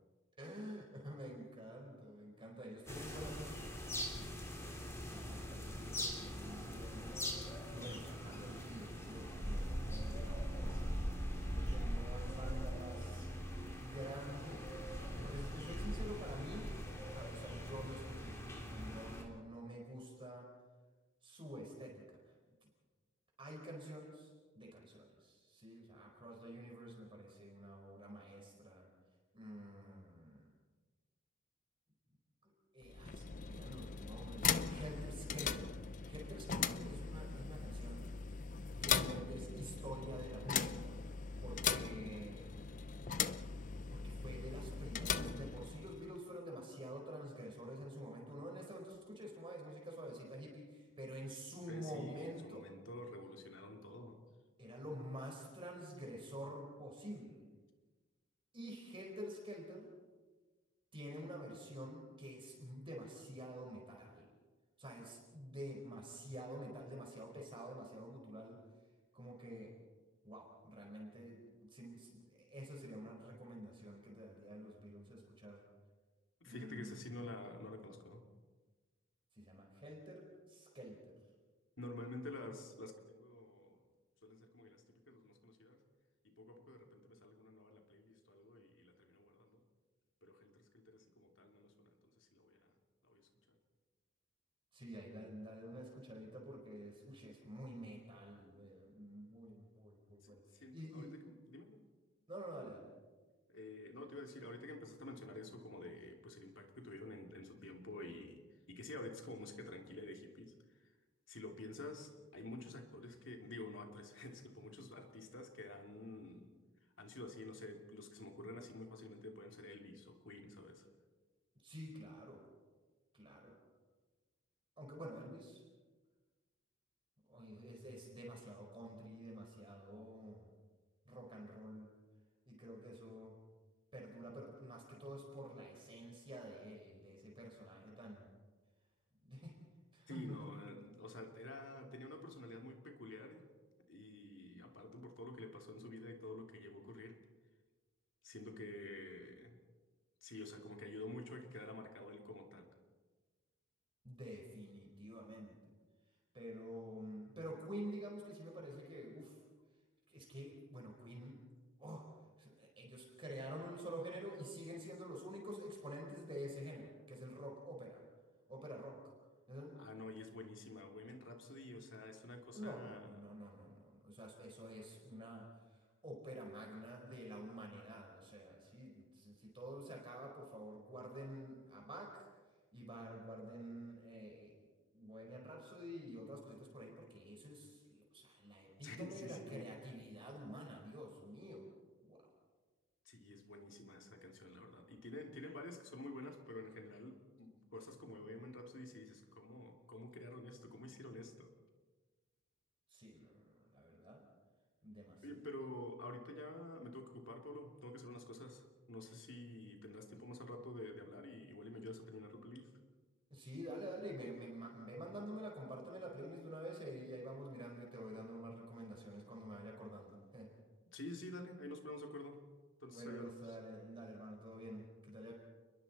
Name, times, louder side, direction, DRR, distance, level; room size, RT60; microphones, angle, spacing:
voice 1, 0.4-3.7 4.1-7.2 7.7-10.8 11.4-13.3 13.8-14.7 15.2-16.7 17.1-20.5 21.2-22.2 23.4-24.3 24.5-28.9 29.3-30.5 32.7-38.1 38.8-41.0 41.4-42.5 43.9-52.6 54.6-57.4 58.5-59.9 60.9-64.3 64.8-68.6 69.1-69.7 70.2-75.6 76.4-77.1 79.4-81.1 94.7-100.4 100.7-101.1 102.3-102.9 121.6-122.4 123.1-123.6 124.8-125.6 127.3-130.5 131.1-131.9 132.5-133.3 133.9-138.3 139.2-139.5 139.9-140.8 154.0-155.6 156.3-159.4 160.1-161.4 161.8-162.0 162.4-168.0 168.5-169.0 169.5-169.9 172.5-175.5 176.0-182.3 182.7-184.7 184.9-191.6 192.0-192.2 202.9-204.3 204.8-205.2 213.3-220.5 222.9-225.3, equal, 25° right, 0 dB, 4.4 m, -49 dB
sound 1, 2.9-19.2, equal, 15° left, 3.1 m, -42 dB
sound 2, 32.8-46.1, left 6 dB, 40° left, 0.6 m, -40 dB
voice 2, 51.7-54.2 76.4-78.2 81.8-83.8 84.2-85.8 86.2-89.6 90.2-92.7 93.0-93.6 100.2-101.8 103.5-110.5 110.8-110.9 111.3-116.5 117.0-120.9 140.1-143.4 143.9-147.2 148.2-149.6 150.2-152.7 169.7-173.1 188.8-189.7 193.0-201.5 205.2-212.8 220.9-222.4 222.8-223.6, left 2 dB, 75° left, 3 dB, 2.9 m, -50 dB
29.5 x 21.5 x 4.3 m, 1.3 s
head